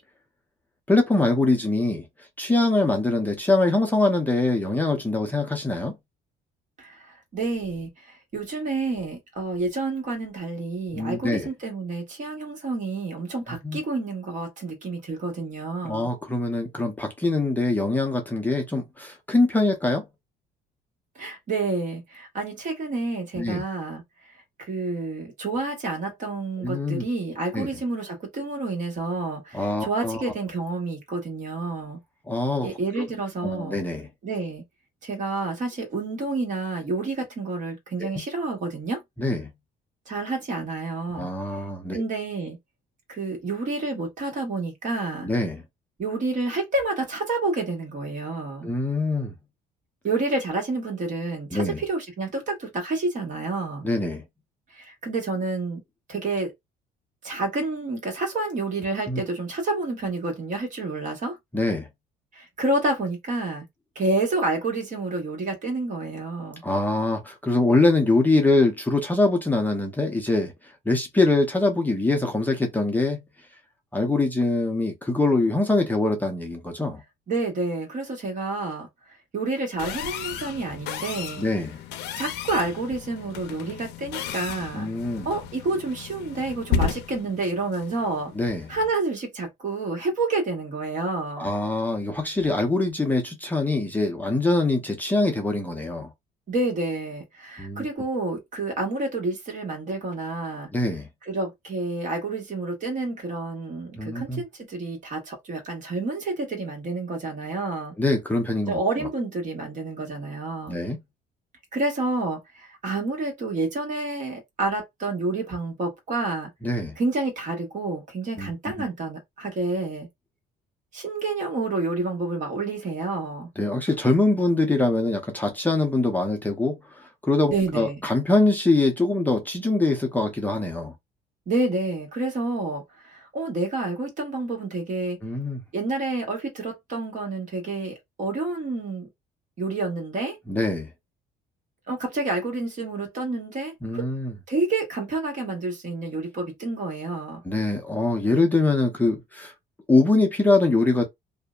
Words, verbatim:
플랫폼 알고리즘이 취향을 만드는 데 취향을 형성하는 데 영향을 준다고 생각하시나요? 네. 요즘에 어 예전과는 달리 음 네. 알고리즘 때문에 취향 형성이 엄청 음. 바뀌고 있는 것 같은 느낌이 들거든요. 아 그러면은 그런 바뀌는 데 영향 같은 게 좀 큰 편일까요? 네. 아니 최근에 네. 제가 그 좋아하지 않았던 음. 것들이 네. 알고리즘으로 자꾸 뜸으로 인해서 아. 좋아지게 된 경험이 있거든요. 아 예 예를 그럼 어 들어서 네네. 네. 제가 사실 운동이나 요리 같은 거를 네. 굉장히 싫어하거든요. 네. 잘하지 않아요. 아 네. 근데 그 요리를 못하다 보니까 네. 요리를 할 때마다 찾아보게 되는 거예요. 음. 요리를 잘하시는 분들은 찾을 네. 필요 없이 그냥 뚝딱뚝딱 하시잖아요. 네네. 근데 저는 되게 작은 그러니까 사소한 요리를 할 음. 때도 좀 찾아보는 편이거든요, 할 줄 몰라서. 네. 그러다 보니까 계속 알고리즘으로 요리가 뜨는 거예요. 아 그래서 원래는 요리를 주로 찾아보진 않았는데 이제 레시피를 찾아보기 위해서 검색했던 게 알고리즘이 그걸로 형성이 되어 버렸다는 얘기인 거죠? 네네. 그래서 제가 요리를 잘 해 먹는 편이 아닌데 네. 자꾸 알고리즘으로 요리가 뜨니까 음. '어 이거 좀 쉬운데. 이거 좀 맛있겠는데.' 이러면서 네. 하나둘씩 자꾸 해 보게 되는 거예요. 아 이게 확실히 알고리즘의 추천이 이제 완전히 제 취향이 돼 버린 거네요. 네네. 음. 그리고 그 아무래도 릴스를 만들거나 네. 그렇게 알고리즘으로 뜨는 그런 그 음. 콘텐츠들이 다 저 좀 약간 젊은 세대들이 만드는 거잖아요. 네. 그런 편인 좀 것 어린 같아요. 분들이 만드는 거잖아요. 네. 그래서 아무래도 예전에 알았던 요리 방법과 네. 굉장히 다르고 굉장히 음. 간단간단하게 신개념으로 요리 방법을 막 올리세요. 네. 확실히 젊은 분들이라면은 약간 자취하는 분도 많을 테고 그러다 보니까 네네. 간편식이 쪼금 더 치중되어 있을 것 같기도 하네요. 네네. 그래서 어 내가 알고 있던 방법은 되게 음. 옛날에 얼핏 들었던 거는 되게 어려운 요리였는데 네. 어 갑자기 알고리즘으로 떴는데 그 음. 되게 간편하게 만들 수 있는 요리법이 뜬 거예요. 네. 어 예를 들면은 그 오븐이 필요하던 요리가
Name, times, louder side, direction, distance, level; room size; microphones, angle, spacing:
voice 1, 0.9-2.0 2.4-5.9 10.9-11.5 13.6-13.8 15.8-20.0 23.4-23.6 26.6-27.0 27.5-27.7 29.5-30.2 32.3-32.7 33.0-33.1 33.4-34.1 38.0-38.2 39.2-39.4 41.1-42.0 45.2-45.6 48.6-49.3 51.5-51.8 53.8-54.2 59.1-59.2 61.5-61.9 66.6-70.5 70.9-73.2 73.9-77.0 81.4-81.8 84.7-85.3 88.4-88.7 91.4-96.1 97.6-97.9 100.7-101.1 104.0-104.4 108.0-109.1 110.7-111.0 116.6-116.9 118.4-118.5 123.6-130.9 135.2-135.6 140.5-140.9 143.8-144.3 147.4-149.5 149.9-151.0, left 2 dB, 10° left, 0.6 m, -23 dB
voice 2, 7.3-16.1 21.1-24.0 24.6-32.0 32.6-33.8 34.2-34.6 35.0-39.0 40.1-41.3 41.9-42.6 43.1-45.3 46.0-48.7 50.0-53.9 54.7-55.8 56.1-56.5 57.2-61.4 62.3-63.7 63.9-66.6 77.3-78.9 79.3-81.5 82.2-84.9 85.2-88.3 88.7-91.5 96.5-100.7 101.2-107.9 108.7-110.8 111.7-116.5 117.0-120.1 120.9-123.5 127.5-128.0 131.5-135.2 135.7-139.1 139.6-140.4 141.9-144.1 144.5-147.4, right 3 dB, 50° right, 1.4 m, -29 dB
sound 1, 79.8-88.9, left 7 dB, 85° left, 0.5 m, -33 dB
2.6 x 2.1 x 2.4 m
cardioid pair, 110°, 17 cm